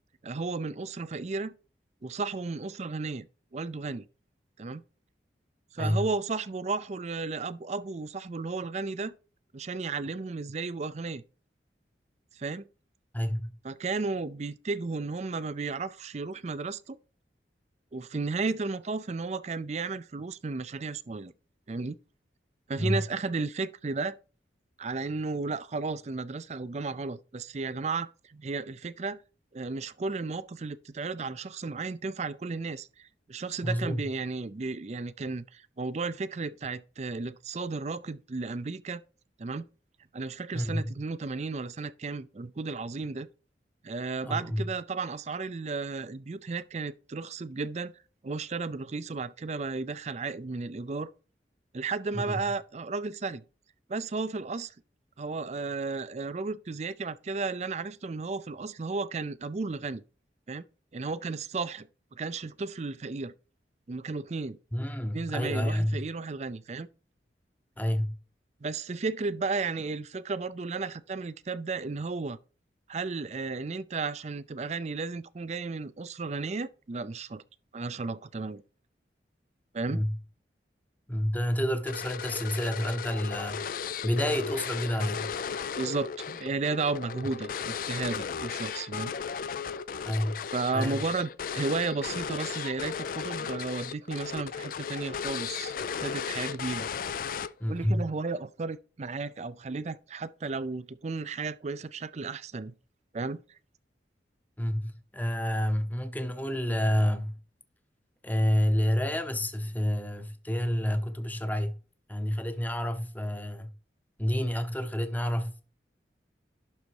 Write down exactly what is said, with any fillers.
هو من اسره فقيره وصاحبه من اسره غنيه، والده غني، تمام. ايوه. فهو وصاحبه راحوا ل- لابو ابو صاحبه اللي هو الغني ده عشان يعلمهم ازاي يبقوا اغنياء، فاهم. ايوه. فكانوا بيتجهوا ان هم ما بيعرفش يروح مدرسته، وفي نهاية المطاف ان هو كان بيعمل فلوس من مشاريع صغيرة، فاهمني. ففي ناس مم. اخد الفكر ده على انه لا خلاص المدرسة او الجامعة غلط، بس يا جماعة هي الفكرة آه، مش كل المواقف اللي بتتعرض على شخص معين تنفع لكل الناس. الشخص ده كان مظبوط. بي يعني بي يعني كان موضوع الفكر بتاعت آه، الاقتصاد الراكد لأمريكا، تمام. انا مش فاكر سنة مم. اتنين وتمانين ولا سنة كام الركود العظيم ده. آه بعد اه. كده طبعا اسعار ال- البيوت هناك كانت رخصت جدا. هو اشترى بالرخيص وبعد كده بقى يدخل عائد من الايجار لحد ما مم. بقى راجل ثري. بس هو في الاصل هو آه آه، روبرت كيوساكي بعد كده اللي انا عرفته ان هو في الاصل هو كان ابوه اللي غني، فاهم. يعني هو كان الصاحب، ما كانش الطفل الفقير. هما كانوا اتنين، اتنين مم. ايوه زمايل، واحد ايوه. فقير واحد غني، فاهم. ايوه. بس فكرة بقى يعني الفكرة برضو اللي أنا خدتها من الكتاب ده إن هو هل آه، إن أنت عشان تبقى غني لازم تكون جاي من أسرة غنية؟ لا مش شرط، ملهاش علاقة تماما، فاهم؟ مم. مم. تقدر تكسر انت السلسله، تبقى انت ال- بدايه اسره جديده عليك. بالظبط، هي ليها دعوة بمجهودك واجتهادك مش بس، فاهم؟ ايوه. ايوه. فمجرد هواية بسيطة بس زي قراية الكتب آه، ودتني مثلا في حتة تانية خالص، ابتدت حياة جديدة. قول لي كده، مم. هواية أثرت معاك أو خلتك حتى لو تكون حاجة كويسة بشكل أحسن، فاهم؟ مم. آه ممكن نقول آه آه القراية، بس في في اتجاه الكتب الشرعية. يعني خلتني أعرف آه ديني أكتر، خلتني أعرف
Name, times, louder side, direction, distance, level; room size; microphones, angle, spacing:
voice 1, 0.2-1.5 2.0-3.3 3.5-4.1 4.6-4.8 5.7-9.1 9.5-11.2 12.3-12.6 13.6-17.0 17.9-21.3 21.7-22.0 22.7-24.2 24.8-29.2 29.5-39.0 39.4-39.6 40.1-43.3 43.8-47.9 48.2-51.1 51.7-53.4 53.9-54.7 55.2-60.0 60.5-60.6 60.9-63.3 63.9-64.6 65.1-66.9 68.6-72.4 72.9-77.4 77.7-78.6 79.7-80.0 85.8-89.1 90.5-95.7 96.0-96.9 97.7-102.7 103.1-103.4, right 4 dB, 40° right, 0.5 m, -34 dB
voice 2, 13.1-13.5 22.8-23.0 33.6-34.0 40.5-40.9 44.2-44.7 52.1-52.4 64.7-66.0 67.8-68.2 79.9-80.2 81.1-83.6 84.0-85.3 90.0-90.4 90.7-91.0 97.6-98.1 104.6-107.4 108.2-111.7 112.1-113.7 114.2-115.6, equal, 10° left, 0.8 m, -29 dB
galacticpinball borked, 81.9-97.8, left 7 dB, 50° left, 0.4 m, -36 dB
11.5 x 4.0 x 4.7 m
head